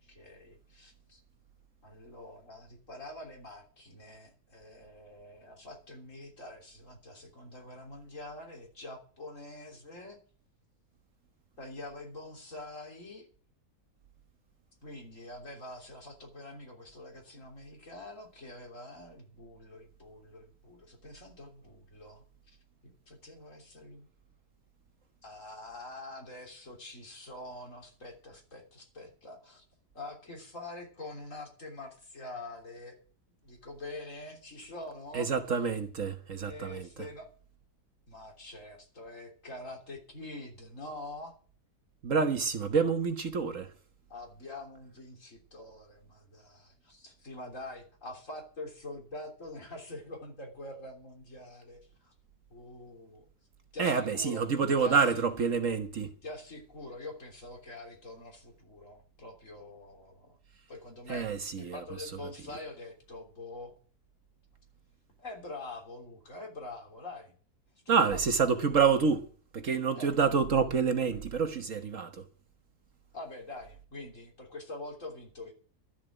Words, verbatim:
Ok, allora riparava le macchine, eh, ha fatto il militare durante la seconda guerra mondiale, è giapponese, tagliava i bonsai, quindi aveva, si era fatto per amico questo ragazzino americano che aveva il bullo, il bullo, il bullo. Sto pensando al bullo. Poteva essere il... Ah, adesso ci sono. Aspetta, aspetta, aspetta. Ha a che fare con un'arte marziale. Dico bene? Ci sono? Esattamente, Eh, se esattamente. no... Ma certo, è Karate Kid, no? Bravissimo, abbiamo un vincitore. Abbiamo un vincitore, ma dai. Sì, ma dai, ha fatto il soldato nella seconda guerra mondiale. Uh, ti Eh, vabbè, sì, non ti assicuro, ti potevo dare troppi assicuro, elementi. ti assicuro, io pensavo che era Ritorno al futuro, proprio... Poi quando mi hai, Eh mi hai sì, eh, parlato del posso bonsai ho capire. detto, boh, è bravo Luca, è bravo, dai, sto Ah, beh, sei stato più bravo tu, perché non ti ho eh, dato troppi elementi, però ci sei arrivato. vabbè, dai, quindi per questa volta ho vinto io.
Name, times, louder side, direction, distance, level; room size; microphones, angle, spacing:
voice 1, 0.0-1.2 1.8-10.2 11.6-13.3 14.8-22.6 22.8-24.1 25.2-29.6 29.9-33.0 33.4-35.3 36.4-37.3 38.1-41.4 44.1-52.1 52.5-53.3 53.7-54.5 54.8-55.2 56.2-60.4 60.7-63.7 65.2-67.3 67.9-68.2 69.9-70.1 73.1-75.5, left 2 dB, 55° left, 3.6 m, -45 dB
voice 2, 35.1-36.9 42.0-43.7 53.8-56.1 61.1-62.1 67.9-69.3 69.5-72.2, right 5 dB, 55° right, 1.5 m, -28 dB
12.5 x 7.3 x 9.0 m
omnidirectional pair, 1.6 m